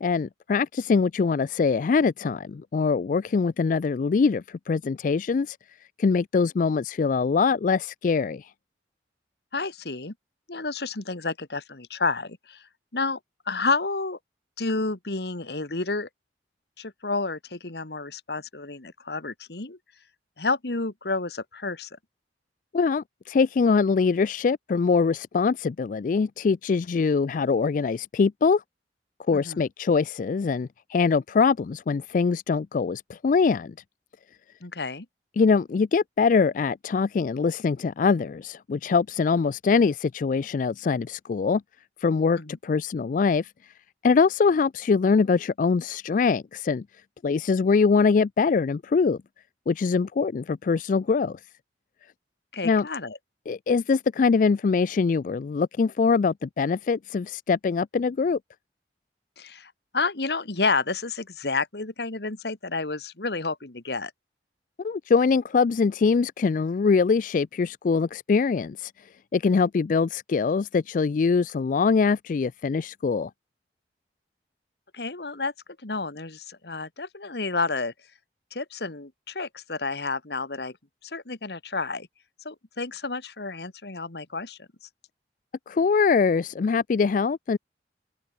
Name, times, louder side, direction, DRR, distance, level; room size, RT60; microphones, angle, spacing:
voice 1, 0.0-5.6 6.0-8.5 22.7-28.6 29.3-33.7 35.4-41.6 42.0-43.7 44.0-46.8 47.2-49.2 49.7-51.4 52.6-52.9 53.5-58.4 64.8-73.3 85.7-87.6, left 5 dB, 45° left, 0.3 m, -23 dB
voice 2, 9.5-10.1 10.5-12.7 12.9-13.2 13.5-14.2 14.6-16.1 16.8-19.8 20.4-21.9 29.3-29.6 34.6-35.1 42.3-42.6 52.5-53.2 59.4-64.1 74.9-75.5 75.8-77.9 78.5-80.8 81.0-82.1 82.5-84.7, left 3 dB, 65° left, 1.7 m, -30 dB
open air
head